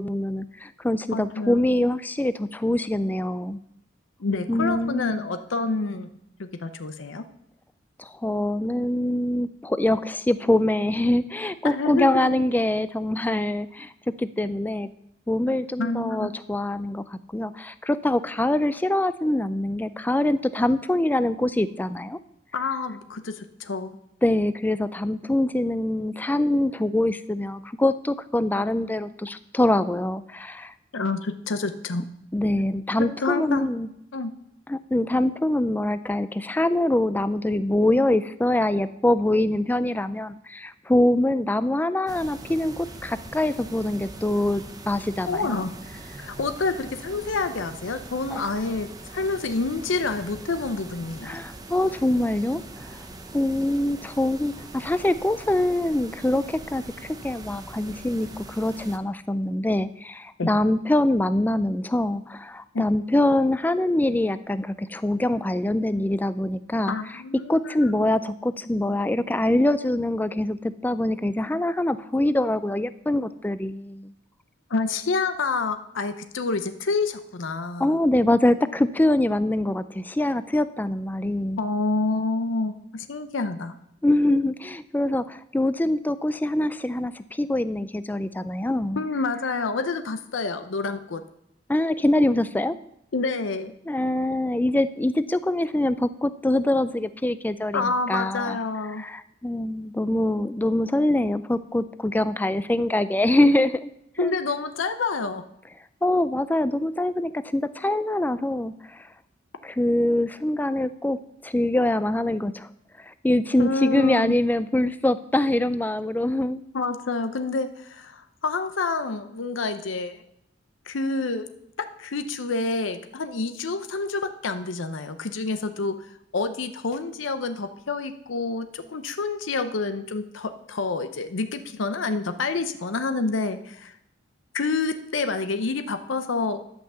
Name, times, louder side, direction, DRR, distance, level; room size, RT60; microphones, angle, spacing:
voice 1, 0.0-3.6 4.5-5.3 8.0-13.9 14.2-14.9 15.3-22.2 24.2-30.7 32.3-33.9 34.7-45.7 48.3-48.4 51.2-52.9 53.3-56.8 57.2-66.9 67.5-74.1 77.8-81.6 84.0-89.0 91.7-92.8 93.9-98.6 99.0-103.9 104.2-104.3 106.0-109.0 109.6-111.2 111.4-112.7 113.0-116.6, left 1 dB, 10° left, 13 dB, 0.3 m, -24 dB
voice 2, 1.1-1.6 4.2-6.1 6.4-7.2 11.6-12.3 15.8-16.3 22.5-24.0 30.9-32.1 33.0-33.7 34.1-34.3 45.3-45.7 46.2-51.4 60.4-60.5 62.7-62.8 66.9-68.1 74.7-78.0 81.6-83.7 89.0-91.2 93.1-93.7 97.7-99.1 104.2-105.4 113.6-114.3 116.7-120.2 120.9-121.5 121.8-126.0 126.3-133.9 134.5-136.6, left 3 dB, 85° left, 9 dB, 0.7 m, -28 dB
sound 1, 42.1-59.0, right 2 dB, 20° right, 0.7 m, -42 dB
11.5 x 5.7 x 6.8 m, 0.76 s
head